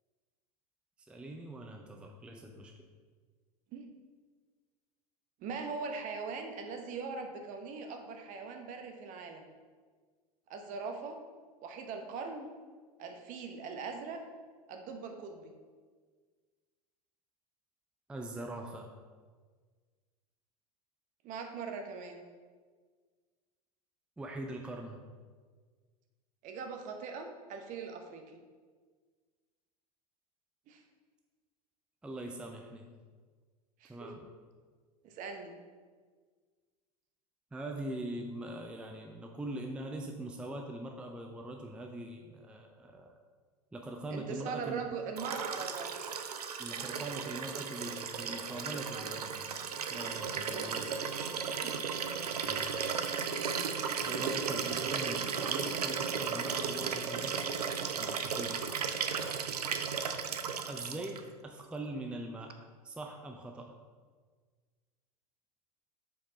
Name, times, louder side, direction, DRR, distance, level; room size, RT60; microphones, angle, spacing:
voice 1, 1.1-2.9 18.1-18.9 24.2-25.0 32.0-32.9 33.9-34.2 37.5-43.2 43.7-44.8 46.6-49.4 49.9-50.9 52.4-52.8 54.1-57.5 58.0-58.7 60.7-63.8, right 1 dB, 5° right, 2 dB, 0.4 m, -42 dB
voice 2, 5.4-9.4 10.5-11.2 11.6-12.5 13.0-14.2 14.7-15.5 21.2-22.2 26.4-28.4 30.7-30.8 33.8-34.1 35.0-35.6 44.1-45.9 50.3-50.6 51.6-51.9, right 5 dB, 40° right, 4 dB, 0.8 m, -41 dB
Liquid, 45.2-61.2 62.5-62.6, right 6 dB, 80° right, 0.5 m, -35 dB
5.2 x 4.6 x 3.9 m, 1.5 s
hypercardioid pair, 85°, 20 cm